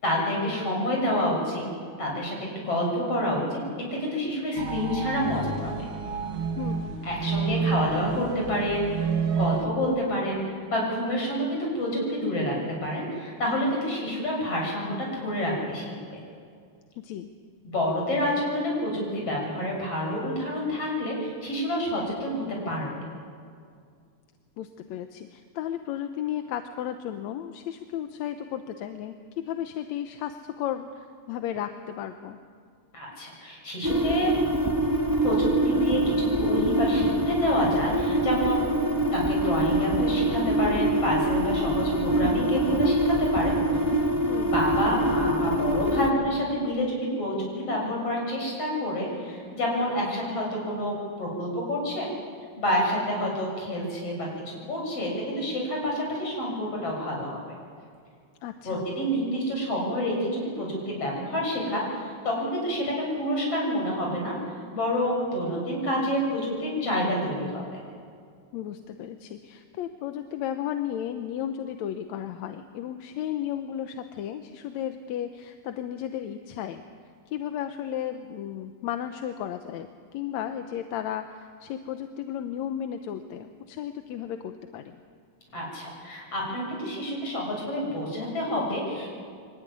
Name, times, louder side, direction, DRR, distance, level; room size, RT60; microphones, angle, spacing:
voice 1, 0.0-1.6 2.0-3.6 4.0-5.7 7.0-9.1 9.4-10.4 10.7-12.5 12.8-16.2 17.6-22.9 32.9-34.4 35.2-38.6 39.1-43.6 44.5-52.1 52.6-57.4 58.6-64.3 64.7-67.6 85.5-89.1, equal, 50° left, -1 dB, 7.8 m, -28 dB
sound 1, 4.6-9.7, right 5 dB, 50° right, 1.9 m, -29 dB
voice 2, 6.6-7.0 17.0-17.3 24.6-32.4 44.3-44.6 58.4-58.8 68.5-76.8 77.3-85.0, left 10 dB, 70° left, 7 dB, 2.0 m, -34 dB
sound 2, 33.8-46.1, right 1 dB, 20° right, 0.5 m, -24 dB
24.0 x 16.5 x 9.9 m, 2.2 s
omnidirectional pair, 3.5 m